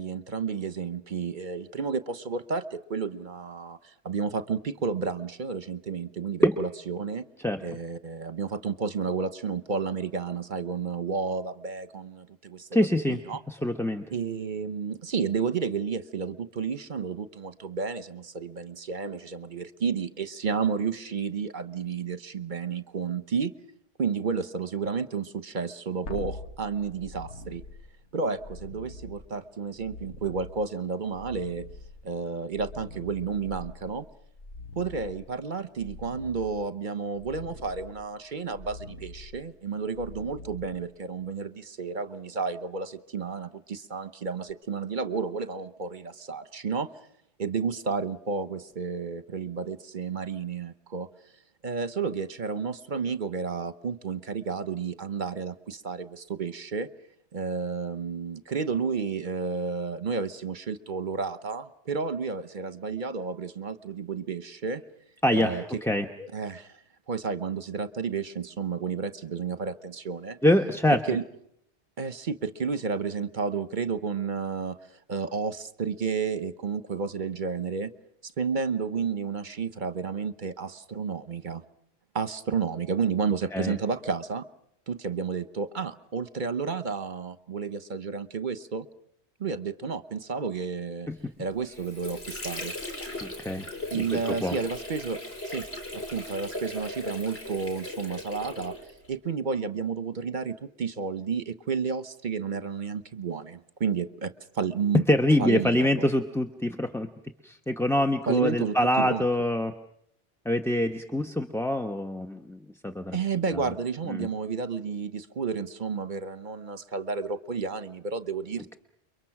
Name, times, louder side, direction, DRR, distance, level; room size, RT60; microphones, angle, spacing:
voice 1, 0.0-3.8 4.0-7.2 7.6-13.4 14.1-23.5 24.0-27.6 28.1-31.6 32.0-34.1 34.8-46.9 47.4-51.1 51.6-56.9 57.3-64.8 65.3-65.6 66.2-66.7 67.1-70.4 71.1-71.2 72.0-74.8 75.1-77.9 78.4-81.6 82.1-84.4 84.9-88.9 89.4-91.1 91.4-92.7 93.0-93.2 93.9-95.2 95.4-95.7 95.9-98.8 99.1-105.0 105.4-106.1 108.3-109.2 113.1-118.8, right 5 dB, 45° right, 12 dB, 1.2 m, -31 dB
voice 2, 12.7-13.2 13.5-14.1 65.2-66.0 70.4-71.0 83.5-83.8 91.1-91.2 93.2-93.7 93.9-94.5 104.9-107.1 107.4-109.7 110.4-113.2 113.5-113.7 114.1-114.3, left 1 dB, ahead, 5 dB, 0.9 m, -25 dB
Basspad (Phase), 26.1-41.4 44.5-44.6, left 2 dB, 85° left, 1.5 m, -44 dB
Water / Sink (filling or washing), 91.5-99.1, left 1 dB, 65° left, 4.7 m, -38 dB
29.5 x 23.5 x 6.0 m, 0.75 s
omnidirectional pair, 1.1 m